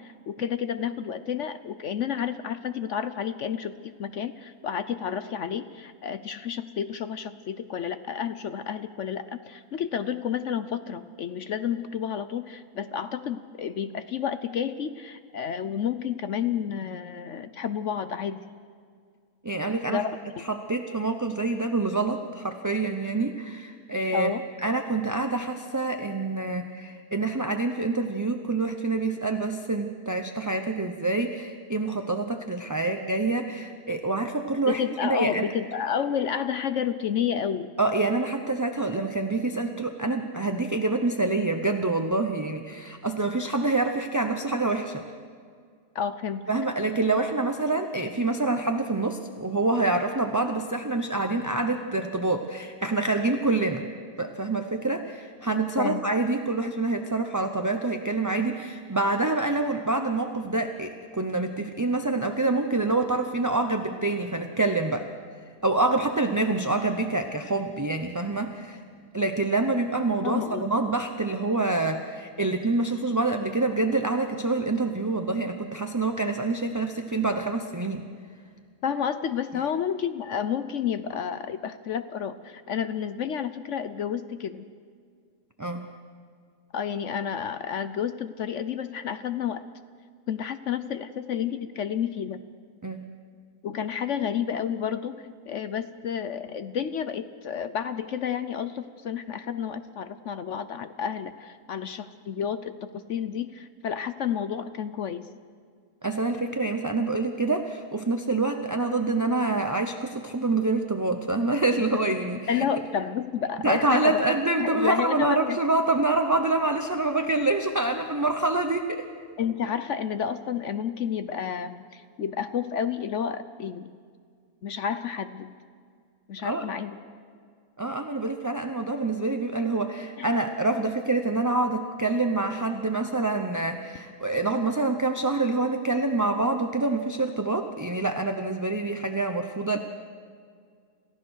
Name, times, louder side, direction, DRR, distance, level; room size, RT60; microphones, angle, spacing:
voice 1, 0.0-18.4 19.9-20.4 24.1-24.4 34.7-37.7 45.9-46.4 55.8-56.0 70.2-70.7 78.8-84.7 86.7-89.6 90.3-92.4 93.6-105.3 112.5-114.2 114.6-115.6 119.4-123.9 124.6-125.5 126.3-127.0 130.2-130.3, left 8 dB, 60° left, 11 dB, 0.9 m, -30 dB
voice 2, 19.4-20.0 20.5-24.3 24.6-35.4 37.8-45.0 46.5-53.8 54.2-65.1 65.6-68.8 69.1-78.1 85.6-85.9 92.8-93.1 106.0-112.7 113.6-119.1 126.4-126.6 127.8-139.8, right 3 dB, 20° right, 5 dB, 0.6 m, -26 dB
28.5 x 15.0 x 6.4 m, 2.1 s
omnidirectional pair, 1.6 m